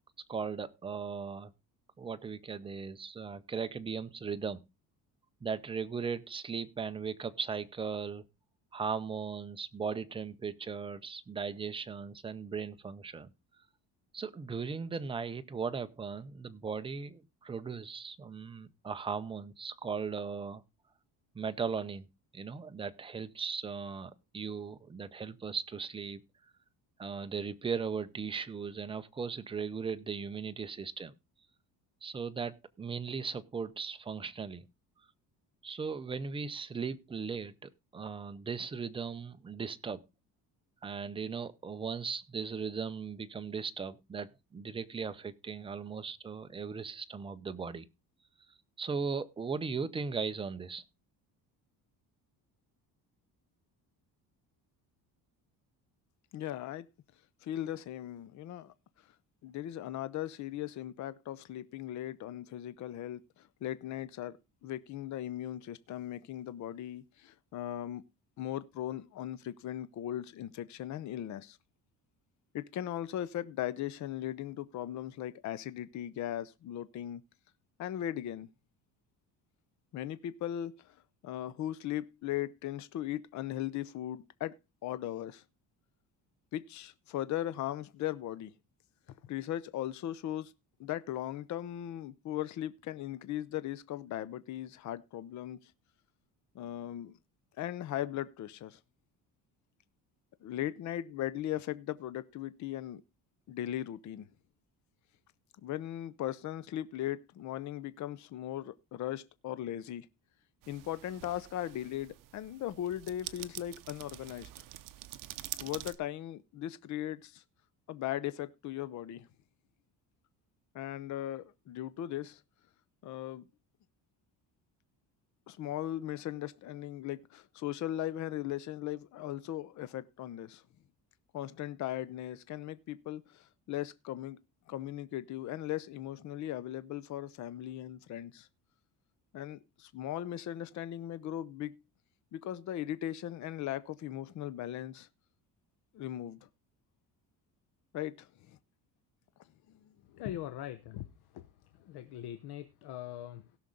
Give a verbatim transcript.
It's called uh, what we can is uh, circadian rhythm that regulates sleep and wake up cycle, hormones, body temperatures, digestions, and brain function. So during the night, what happens? The body produce um, a hormones called uh, melatonin. You know that helps uh, you that help us to sleep. Uh, they repair our tissues, and of course, it regulate the immunity system. So that mainly supports functionally. So when we sleep late, uh, this rhythm disturb, and you know once this rhythm become disturbed, that directly affecting almost uh, every system of the body. So what do you think, guys, on this? Yeah, I feel the same. You know, there is another serious impact of sleeping late on physical health. Late nights are waking the immune system, making the body um, more prone on frequent colds, infection, and illness. It can also affect digestion, leading to problems like acidity, gas, bloating, and weight gain. Many people uh, who sleep late tends to eat unhealthy food at odd hours, which further harms their body. Research also shows that long term poor sleep can increase the risk of diabetes, heart problems, um, and high blood pressure. Late night badly affect the productivity and daily routine. When person sleep late, morning becomes more rushed or lazy. Important tasks are delayed and the whole day feels like unorganized. Over the time, this creates a bad effect to your body. And uh, due to this, uh, small misunderstanding like social life and relation life also affect on this. Constant tiredness can make people less commu- communicative and less emotionally available for family and friends. And small misunderstanding may grow big because the irritation and lack of emotional balance removed, right? Yeah, you are right. Like late night uh,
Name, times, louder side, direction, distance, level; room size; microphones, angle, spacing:
voice 1, 0.3-1.5 2.0-4.6 5.4-8.3 8.7-13.3 14.1-20.6 21.3-22.1 22.3-26.2 27.0-31.1 32.0-34.7 35.6-40.1 40.8-47.9 48.8-50.8, right 5 dB, 15° right, 0.5 m, -38 dB
voice 2, 56.3-56.9 57.4-58.7 59.4-64.3 64.6-68.0 68.4-71.6 72.5-77.2 77.8-78.5 79.9-81.0 81.2-84.5 84.8-85.4 86.5-88.5 89.2-90.5 90.8-95.7 96.5-97.2 97.6-98.8 100.4-103.0 103.5-104.3 105.6-110.1 110.7-114.5 115.6-117.4 117.9-119.3 120.7-122.4 123.0-123.4 125.5-130.6 131.3-134.4 134.7-138.5 139.3-141.8 142.3-145.1 145.9-146.4 147.9-148.6 149.8-149.9, left 12 dB, 45° left, 0.7 m, -38 dB
sound 1, 110.6-115.9, right 14 dB, 55° right, 0.8 m, -46 dB
voice 3, 150.0-153.6, left 12 dB, 75° left, 0.8 m, -42 dB
17.0 x 6.3 x 3.9 m
cardioid pair, 160°, 39 cm